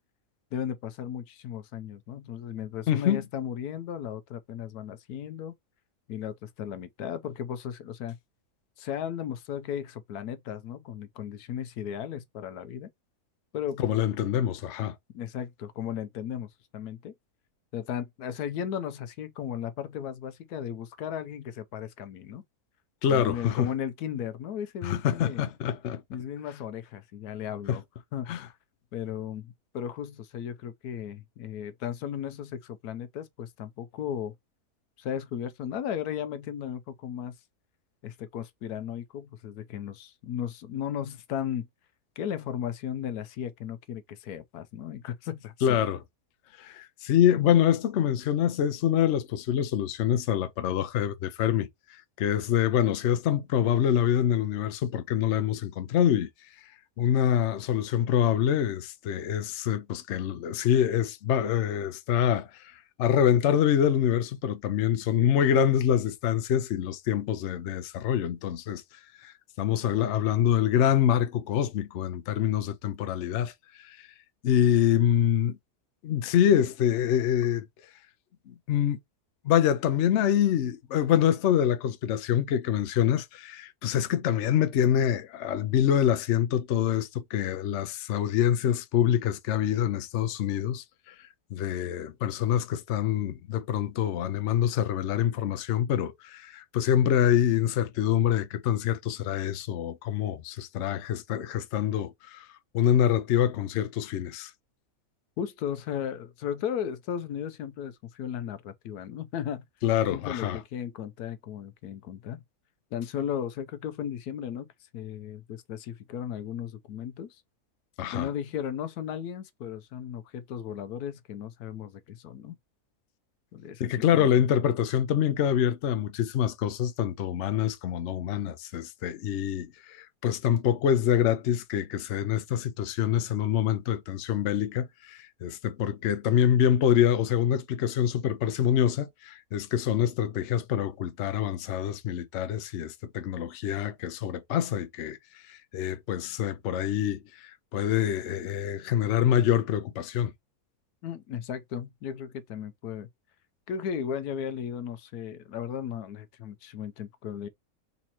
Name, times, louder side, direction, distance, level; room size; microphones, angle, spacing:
voice 1, 0.5-5.5 6.1-8.2 8.8-12.9 13.5-13.8 14.8-17.1 17.7-22.4 23.1-25.5 26.1-27.8 28.1-28.3 28.9-34.3 35.0-37.3 38.0-41.7 42.2-45.8 105.4-109.7 110.1-112.4 112.9-117.4 118.1-122.6 123.5-124.4 151.0-153.1 153.7-157.5, left 9 dB, 85° left, 1.1 m, -35 dB
voice 2, 2.9-3.2 13.8-14.9 23.0-23.7 24.8-26.0 27.7-27.8 28.3-28.4 45.6-46.0 46.6-51.7 52.2-56.3 57.0-62.5 63.0-68.8 69.2-73.5 73.9-74.0 74.4-75.6 76.0-77.6 78.5-79.0 79.4-91.1 91.5-102.5 102.7-104.5 109.8-110.6 118.0-118.3 123.8-145.2 145.5-150.3, left 10 dB, 60° left, 0.8 m, -25 dB
4.1 x 2.8 x 4.2 m
omnidirectional pair, 1.6 m